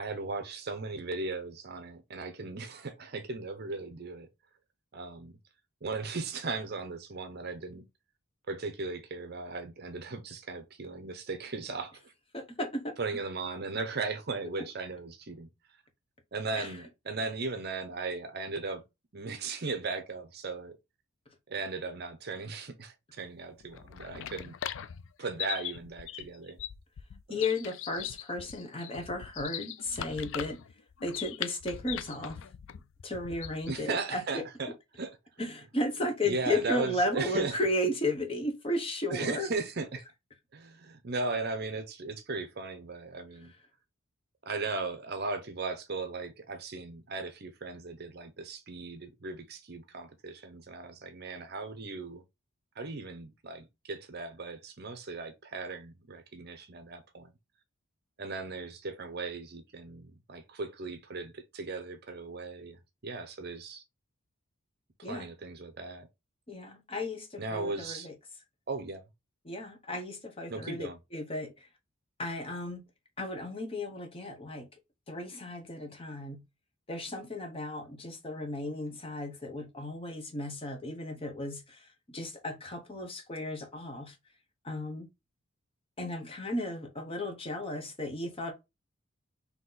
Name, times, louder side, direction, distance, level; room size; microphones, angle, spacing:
voice 1, 0.0-4.3 4.9-5.3 5.8-7.8 8.5-12.0 13.0-15.5 16.3-18.8 19.1-20.8 21.5-24.5 25.2-26.6 27.3-27.4 33.7-35.2 36.2-37.6 39.1-40.0 40.5-43.5 44.5-52.2 52.8-57.3 58.2-63.8 65.0-66.1 67.4-68.1 68.7-69.0 70.5-71.0, right 3 dB, 45° right, 0.6 m, -37 dB
voice 2, 12.3-12.9 16.6-16.7 27.3-30.6 31.0-32.4 33.0-34.4 35.4-39.5 65.0-65.3 66.5-68.1 69.4-71.7 72.2-72.8 73.2-74.7 75.1-76.4 76.9-84.1 84.6-85.1 86.0-88.5, left 1 dB, 25° left, 0.8 m, -34 dB
sound 1, 23.6-33.8, left 10 dB, 60° left, 0.3 m, -41 dB
4.1 x 2.8 x 3.9 m
head